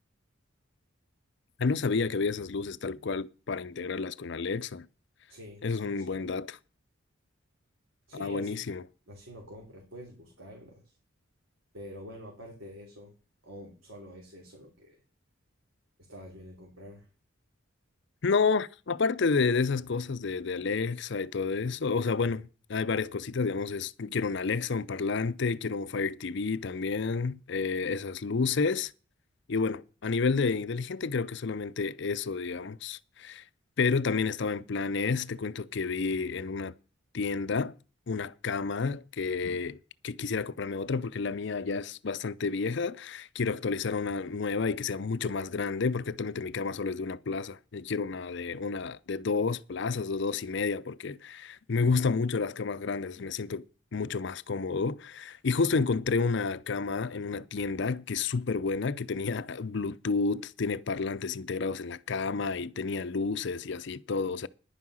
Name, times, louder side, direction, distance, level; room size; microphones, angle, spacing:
voice 1, 1.6-4.9 5.6-6.6 8.2-8.8 18.2-28.9 29.5-33.4 33.8-36.7 37.1-37.8 38.1-39.8 40.0-53.6 53.9-64.5, left 4 dB, 60° left, 0.5 m, -30 dB
voice 2, 5.3-6.3 8.1-8.7 9.1-10.9 11.7-13.1 13.4-15.0 16.1-17.1, equal, 80° right, 3.2 m, -47 dB
10.5 x 9.5 x 6.3 m
head